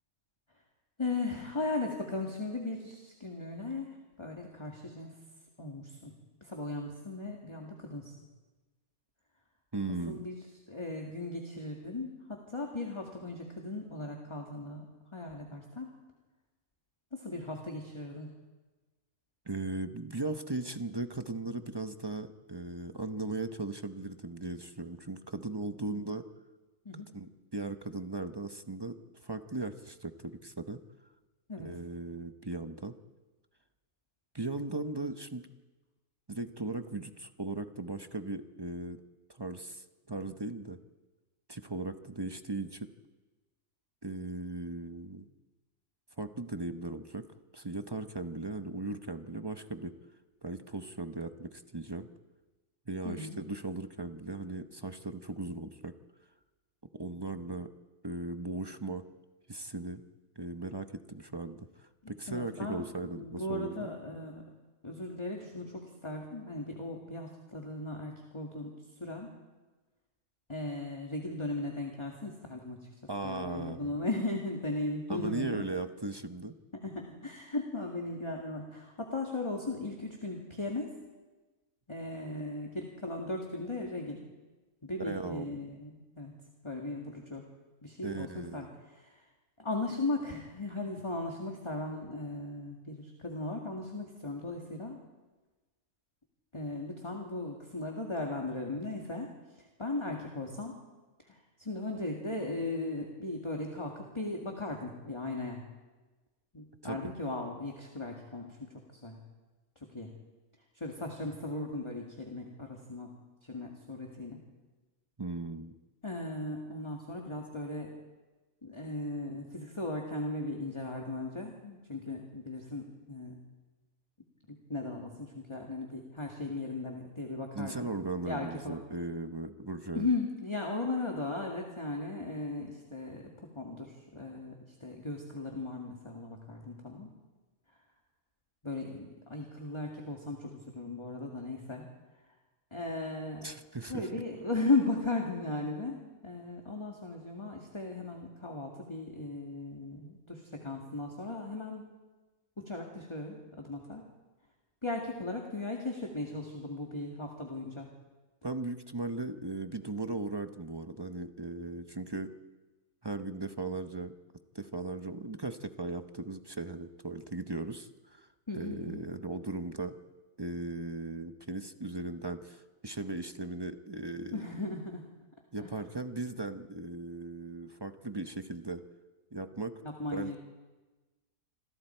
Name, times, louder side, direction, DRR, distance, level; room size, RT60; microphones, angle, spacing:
voice 1, 1.0-5.2 5.6-6.1 6.4-8.1 9.9-10.4 10.7-14.9 15.1-16.0 17.1-18.3 25.9-26.0 26.8-27.1 31.5-31.7 53.0-53.4 62.0-64.4 64.8-68.7 69.0-69.3 70.5-72.9 73.2-75.7 76.7-80.9 81.9-84.3 84.8-86.3 86.6-87.5 87.8-89.3 89.6-95.0 96.5-100.8 101.2-105.6 106.5-109.2 109.8-110.1 110.7-113.1 113.4-114.4 116.0-117.9 118.6-123.4 124.5-127.9 128.2-128.8 129.9-137.1 138.6-141.9 142.7-143.5 143.9-151.9 152.6-154.0 154.8-157.9 168.5-169.0 174.3-175.1 175.6-175.7 179.8-180.4, left 2 dB, 20° left, 0 dB, 2.0 m, -37 dB
voice 2, 9.7-10.2 19.5-26.3 27.1-29.0 29.2-30.8 31.6-32.9 34.3-35.5 36.3-39.0 39.3-40.8 41.5-42.9 44.0-45.3 46.2-49.9 50.4-52.1 52.9-55.9 56.9-57.7 58.0-59.0 59.5-60.0 60.4-63.9 73.1-74.0 75.1-76.5 85.0-85.7 88.0-88.7 106.8-107.0 115.2-115.7 127.5-130.1 143.4-144.1 158.4-162.3 163.0-164.1 164.5-168.3 168.5-169.9 170.4-174.4 175.5-178.8 179.3-179.7 180.1-180.4, right 2 dB, 25° right, 8 dB, 0.7 m, -38 dB
26.5 x 26.5 x 4.5 m, 1.2 s
omnidirectional pair, 1.5 m